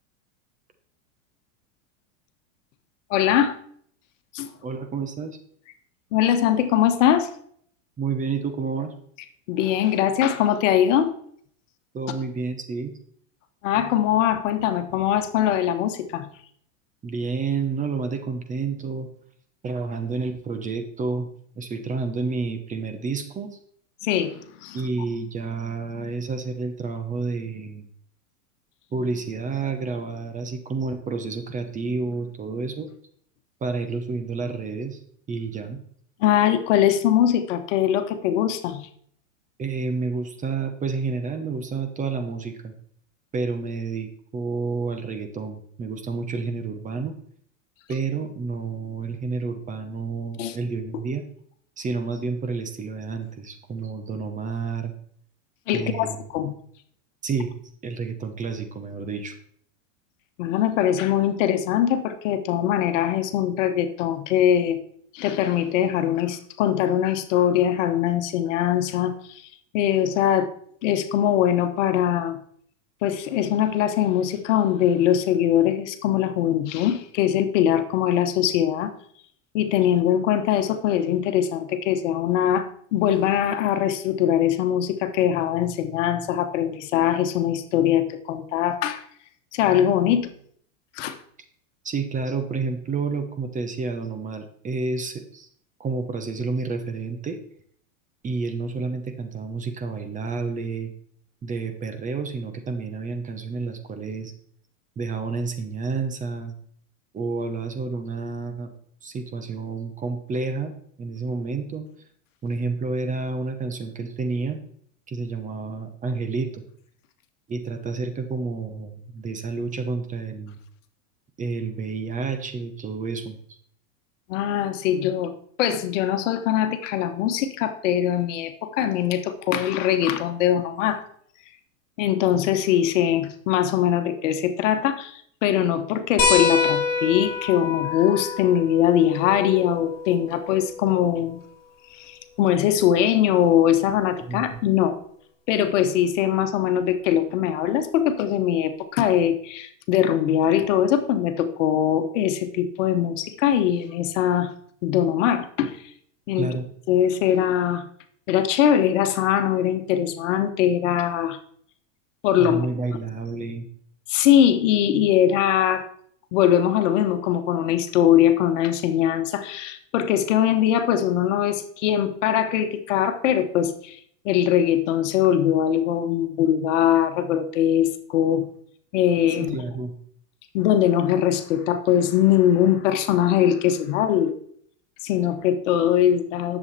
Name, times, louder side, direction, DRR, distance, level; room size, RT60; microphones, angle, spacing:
voice 1, 3.1-3.5 4.3-4.5 6.1-7.3 9.5-11.1 13.6-16.3 24.0-24.8 36.2-38.9 50.4-50.5 55.7-56.5 60.4-64.8 65.1-69.1 69.7-70.5 70.8-72.4 73.0-78.9 79.5-89.0 89.5-90.3 91.0-91.2 124.3-125.3 125.6-131.0 132.0-141.4 142.0-144.9 145.5-154.5 154.8-155.8 156.3-156.5 156.9-157.9 158.3-161.4 162.2-162.7 164.1-165.9 166.3-174.0 174.2-178.5 178.9-179.6 180.5-184.3 185.0-186.6, left 10 dB, 65° left, 9 dB, 1.4 m, -21 dB
voice 2, 4.6-5.4 8.0-8.9 11.9-12.9 17.0-19.1 19.6-21.3 21.6-23.6 24.7-27.9 28.9-32.9 33.6-35.0 35.3-35.8 39.6-42.7 43.3-47.1 47.9-51.2 51.8-54.9 55.7-56.2 57.2-57.5 57.8-59.4 91.8-95.5 95.8-97.4 98.2-100.9 101.4-104.3 105.0-106.5 107.1-108.7 109.0-110.7 111.0-111.9 112.4-114.6 115.1-116.6 117.5-120.6 121.4-123.4 144.2-144.6 156.4-156.7 162.4-163.7 179.4-179.9, right 4 dB, 20° right, 8 dB, 1.1 m, -29 dB
sound 1, 136.2-141.3 142.8-142.9 144.6-144.7, left 5 dB, 30° left, 4.9 m, -27 dB
10.5 x 7.4 x 4.3 m, 0.63 s
supercardioid pair, 130°, 40 cm